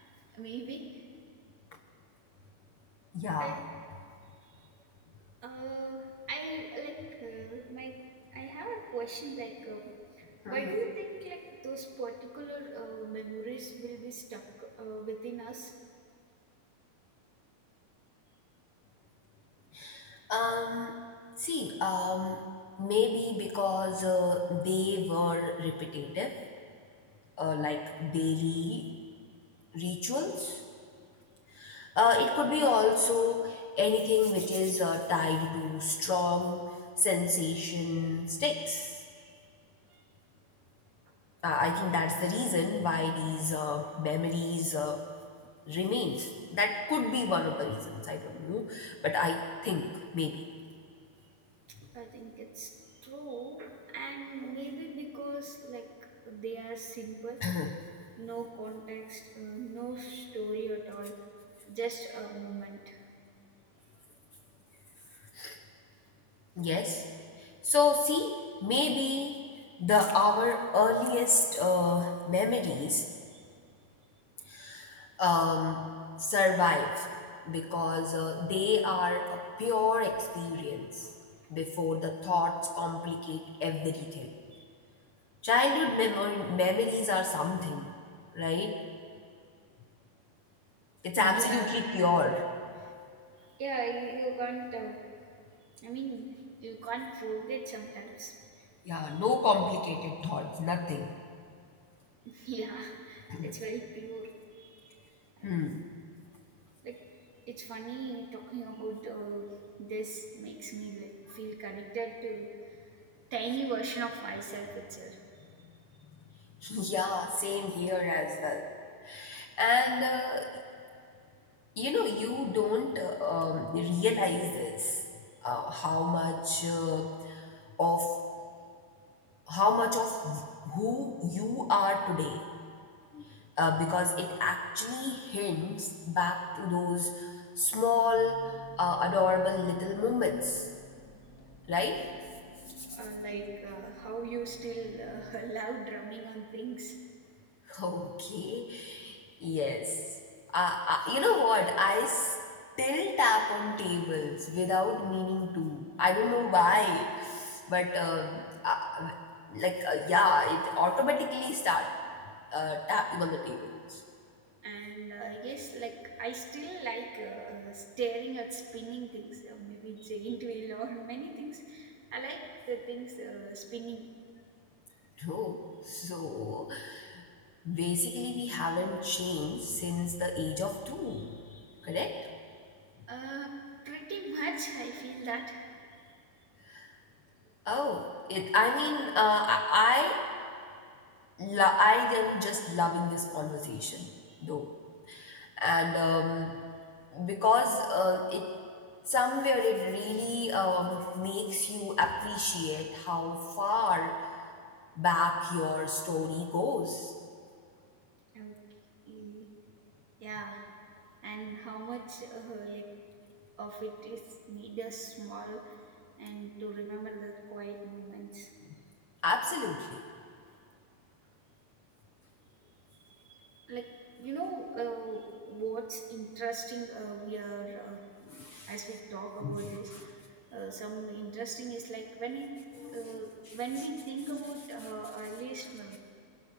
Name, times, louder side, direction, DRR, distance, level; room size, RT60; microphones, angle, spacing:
voice 1, 0.3-1.1 3.4-3.6 4.4-4.7 5.4-7.9 8.3-9.8 10.1-15.7 39.2-39.4 39.9-40.0 51.8-55.9 56.3-57.4 58.2-61.2 61.7-63.1 66.6-66.8 73.3-73.6 81.0-81.2 84.5-84.6 91.2-92.1 92.8-92.9 93.4-95.0 95.8-98.3 102.3-105.0 105.4-105.6 106.8-107.2 107.5-109.5 109.8-112.9 113.3-115.2 115.6-115.7 125.3-125.4 142.9-147.0 164.6-174.1 175.9-176.0 179.9-180.0 183.1-183.5 183.8-185.8 187.8-187.9 191.5-191.6 193.9-194.5 202.0-202.1 208.3-208.6 209.1-209.5 210.2-210.7 211.2-212.9 213.6-214.2 214.5-215.8 216.2-218.5 223.0-228.1 228.7-232.5 232.9-236.0, right 4 dB, 60° right, 2 dB, 3.5 m, -39 dB
voice 2, 3.1-3.6 10.5-10.6 19.7-20.9 21.4-22.5 22.8-26.4 27.4-28.8 29.7-30.6 31.6-36.6 37.0-39.0 41.4-45.0 45.7-50.4 57.4-57.7 65.3-65.6 66.6-67.0 67.4-69.4 69.8-73.0 74.5-75.9 76.2-77.1 77.5-81.1 81.5-84.3 85.4-87.9 88.3-88.8 91.0-92.5 98.9-101.1 103.3-103.5 105.4-105.8 116.6-118.7 119.0-120.5 121.8-125.0 125.4-127.5 127.8-128.2 129.5-132.4 133.1-140.7 141.7-142.0 142.8-142.9 147.7-150.0 150.5-152.3 152.8-159.2 159.5-161.9 162.5-164.0 175.2-177.2 177.7-182.2 186.7-186.9 187.7-190.3 191.4-194.1 194.4-194.7 195.1-196.6 197.1-198.5 199.1-204.3 205.0-207.1 219.2-220.0 228.4-228.7 229.4-229.6 232.8-233.0, left 4 dB, 55° left, 5 dB, 1.7 m, -29 dB
sound 1, 138.1-145.3, left 2 dB, 35° left, 3.4 m, -51 dB
27.5 x 22.0 x 6.7 m, 2.3 s
omnidirectional pair, 3.6 m